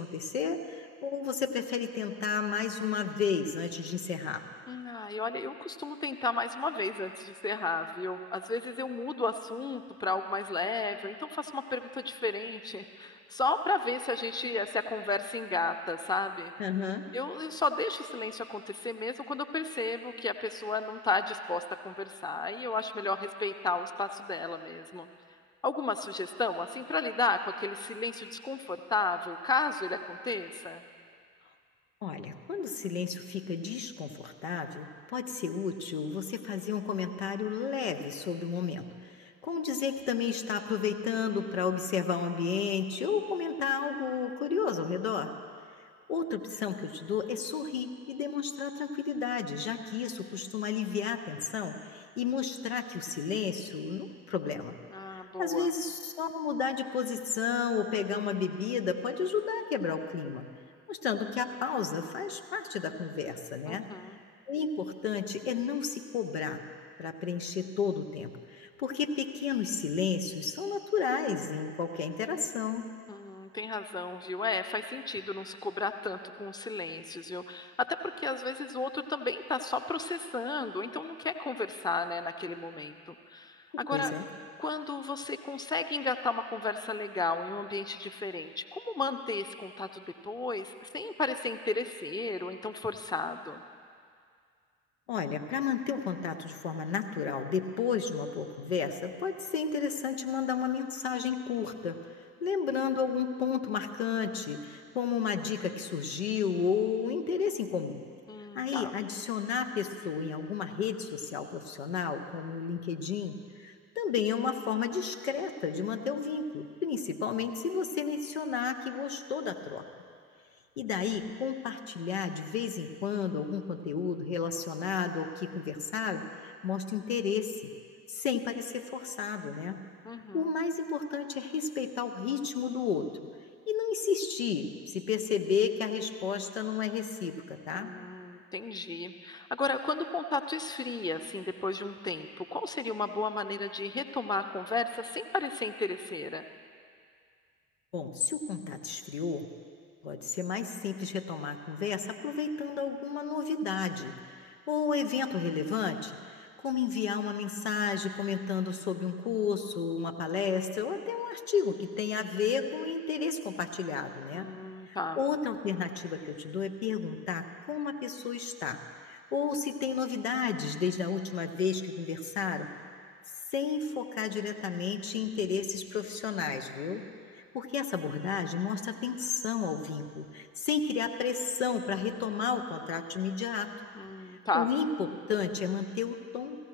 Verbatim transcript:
acontecer, ou você prefere tentar mais uma vez antes de encerrar? Hum, ai, olha, eu costumo tentar mais uma vez antes de encerrar, viu. Às vezes eu mudo o assunto para algo mais leve, ou então faço uma pergunta diferente, só para ver se a gente se a conversa engata, sabe. Aham. Eu eu só deixo o silêncio acontecer mesmo quando eu percebo que a pessoa não está disposta a conversar, e eu acho melhor respeitar o espaço dela mesmo. Alguma sugestão, assim, para lidar com aquele silêncio desconfortável, caso ele aconteça? Olha, quando o silêncio fica desconfortável, pode ser útil você fazer um comentário leve sobre o momento, como dizer que também está aproveitando para observar o ambiente ou comentar algo curioso ao redor. Outra opção que eu te dou é sorrir e demonstrar tranquilidade, já que isso costuma aliviar a tensão e mostrar que o silêncio não é um problema. Ah, Às boa. vezes, só mudar de posição ou pegar uma bebida pode ajudar a quebrar o clima, mostrando que a pausa faz parte da conversa, né? Uhum. O importante é não se cobrar para preencher todo o tempo, porque pequenos silêncios são naturais em qualquer interação. Hum, tem razão, viu? É, faz sentido não se cobrar tanto com os silêncios, viu? Até porque às vezes o outro também está só processando, ou então não quer conversar, né, naquele momento. Pois Agora, é. quando você consegue engatar uma conversa legal em um ambiente diferente, como manter esse contato depois, sem parecer interesseiro ou então forçado? Olha, para manter o contato de forma natural depois de uma boa conversa, pode ser interessante mandar uma mensagem curta, lembrando algum ponto marcante, como uma dica que surgiu ou um interesse em comum. Hum, Aí, tá. adicionar a pessoa em alguma rede social profissional, como o LinkedIn, também é uma forma discreta de manter o vínculo, principalmente se você mencionar que gostou da troca. E daí, compartilhar de vez em quando algum conteúdo relacionado ao que conversaram mostra interesse, sem parecer forçado, né? O Uhum. mais importante é respeitar o ritmo do outro e não insistir se perceber que a resposta não é recíproca, tá? Hum, entendi. Agora, quando o contato esfria, assim, depois de um tempo, qual seria uma boa maneira de retomar a conversa sem parecer interesseira? Bom, se o contato esfriou, pode ser mais simples retomar a conversa aproveitando alguma novidade ou evento relevante, como enviar uma mensagem comentando sobre um curso, uma palestra ou até um artigo que tenha a ver com o interesse compartilhado, né? Hum, tá. Outra alternativa que eu te dou é perguntar como a pessoa está, ou se tem novidades desde a última vez que conversaram, sem focar diretamente em interesses profissionais, viu? Porque essa abordagem mostra atenção ao vínculo, sem criar pressão para retomar o contrato de imediato. Hum, O tá. importante é manter o tom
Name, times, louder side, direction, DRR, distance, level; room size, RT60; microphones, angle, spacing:
voice 1, 0.0-4.4 16.6-17.1 32.0-45.4 46.1-54.7 55.1-60.5 60.9-63.9 64.5-66.6 67.0-72.8 83.9-84.3 95.1-108.0 108.5-119.9 120.8-127.6 128.1-129.8 130.3-133.1 133.7-137.9 147.9-149.5 150.0-154.1 154.4-164.5 164.9-168.8 169.0-172.7 173.5-177.1 177.3-183.7 184.5-186.6, left 6 dB, 85° left, 6 dB, 0.6 m, -32 dB
voice 2, 4.7-16.5 17.1-25.1 25.6-30.8 54.9-55.7 63.7-64.2 73.1-84.1 84.6-93.6 108.3-108.9 130.0-130.5 137.7-146.4 164.3-165.2 183.9-184.7, left 3 dB, 15° left, 8 dB, 0.7 m, -33 dB
16.5 x 15.0 x 3.0 m, 2.2 s
figure-of-eight pair, 45°, 31 cm